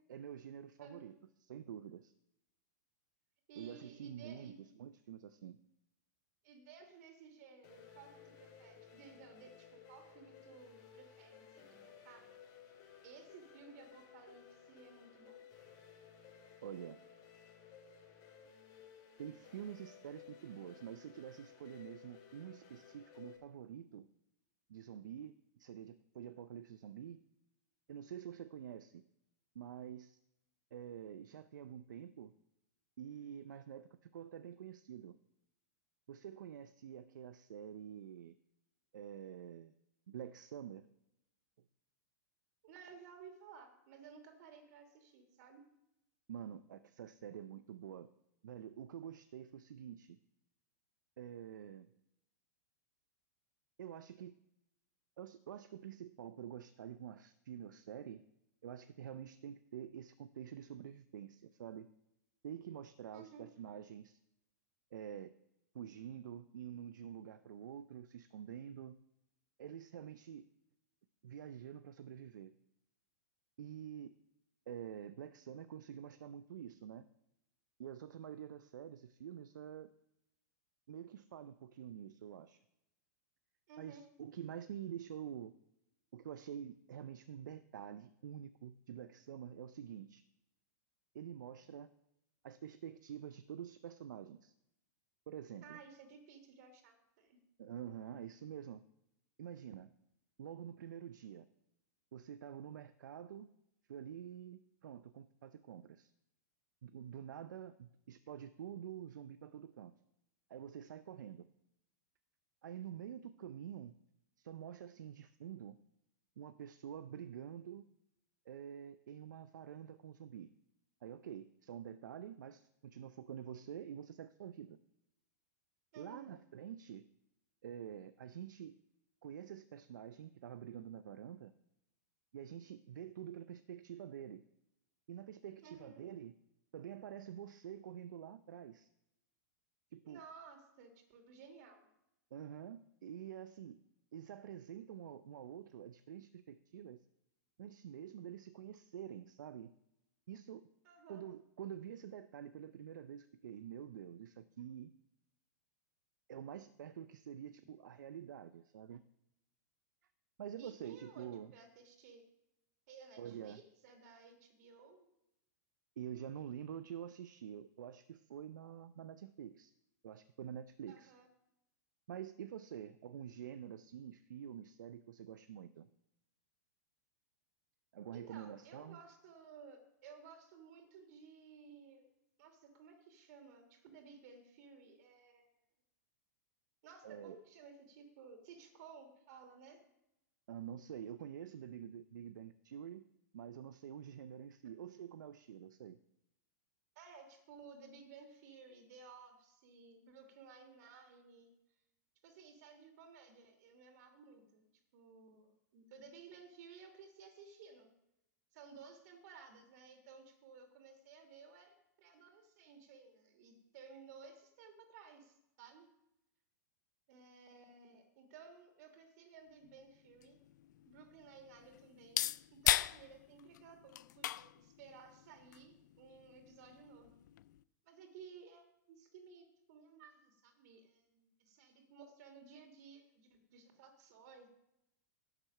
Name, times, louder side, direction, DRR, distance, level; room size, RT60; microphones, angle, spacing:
voice 1, 0.1-2.1 3.6-5.6 16.6-17.0 19.2-24.1 24.7-27.2 27.9-29.0 29.5-30.2 30.7-32.3 33.0-35.2 36.1-38.3 38.9-39.7 40.1-40.9 46.3-48.1 48.4-50.2 51.2-51.9 53.8-54.4 55.2-58.2 58.6-61.9 62.4-64.2 64.9-65.3 65.7-69.0 69.6-70.4 71.2-72.5 73.6-74.1 74.7-77.1 77.8-79.9 80.9-82.6 83.8-85.5 86.1-90.2 91.1-91.9 92.4-94.5 95.3-95.8 97.6-98.8 99.4-99.9 100.4-101.5 102.1-103.5 103.9-106.1 106.8-109.9 110.5-111.5 112.6-113.9 114.4-115.8 116.4-117.9 118.5-120.5 121.0-124.8 125.9-127.1 127.6-128.7 129.2-131.5 132.3-134.4 135.1-136.3 136.7-138.9 139.9-140.2 142.3-143.8 144.1-147.0 147.6-149.7 150.3-150.7 151.1-154.9 156.3-159.0 160.4-161.5 163.2-163.6 166.0-169.7 170.0-171.1 172.1-175.9 177.9-179.0 187.0-187.4 190.5-193.1 193.3-196.0, right 9 dB, 80° right, 12 dB, 0.5 m, -48 dB
voice 2, 3.5-4.6 6.4-12.3 13.0-15.5 42.6-45.7 63.1-63.4 83.7-84.0 95.6-97.4 125.9-126.3 135.6-136.0 140.0-141.9 150.8-151.3 160.6-162.2 162.9-165.1 170.9-171.3 178.1-182.1 182.4-185.5 186.8-189.8 197.0-201.5 202.2-204.7 204.9-207.9 208.5-215.9 217.1-220.4 220.9-227.2 227.9-234.5, right 5 dB, 60° right, 6 dB, 2.8 m, -57 dB
sound 1, 7.6-23.4, left 8 dB, 40° left, 2.9 m, -58 dB
sound 2, 219.6-227.6, left 12 dB, 75° left, 0.4 m, -40 dB
11.0 x 7.4 x 6.5 m, 0.84 s
hypercardioid pair, 115°, 10 cm